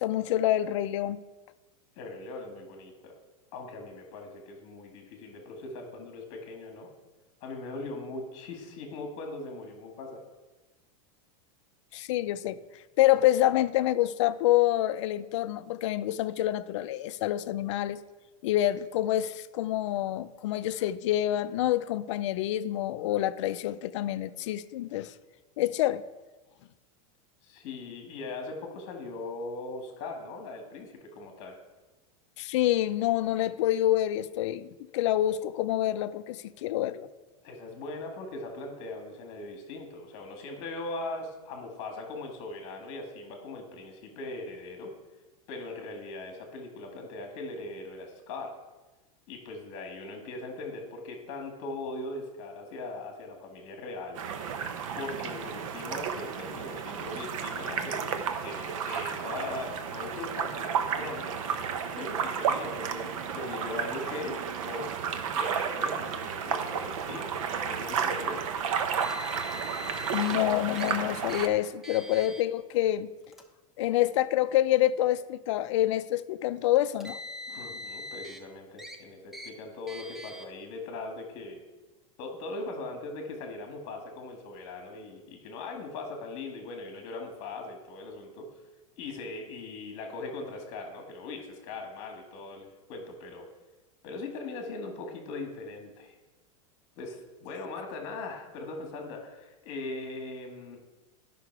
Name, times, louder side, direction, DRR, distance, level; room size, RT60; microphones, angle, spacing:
voice 1, 0.0-1.2 9.0-9.1 11.9-12.6 13.0-18.0 18.4-25.1 25.6-26.0 32.4-37.1 70.1-73.1 73.8-77.2 77.5-77.6, left 13 dB, 55° left, 12 dB, 0.5 m, -27 dB
voice 2, 2.0-3.1 3.5-6.9 7.4-10.2 27.4-31.6 37.4-44.9 45.5-48.6 49.3-54.2 55.0-61.3 62.0-64.4 64.7-65.0 65.3-67.3 67.6-68.5 72.1-72.3 77.6-81.6 82.2-88.5 89.0-93.5 94.0-96.1 97.0-100.8, left 2 dB, 35° left, 3 dB, 1.9 m, -40 dB
sound 1, 54.2-71.5, right 7 dB, 65° right, 0.9 m, -32 dB
Car, 69.0-70.4 70.7-70.9 71.3-71.5 71.8-72.4 73.2-73.4 74.4-74.5 76.8-78.4 78.8-79.0 79.3-79.5 79.9-80.4, left 1 dB, ahead, 0.4 m, -42 dB
12.0 x 5.8 x 4.7 m, 1.2 s
supercardioid pair, 175°, 18 cm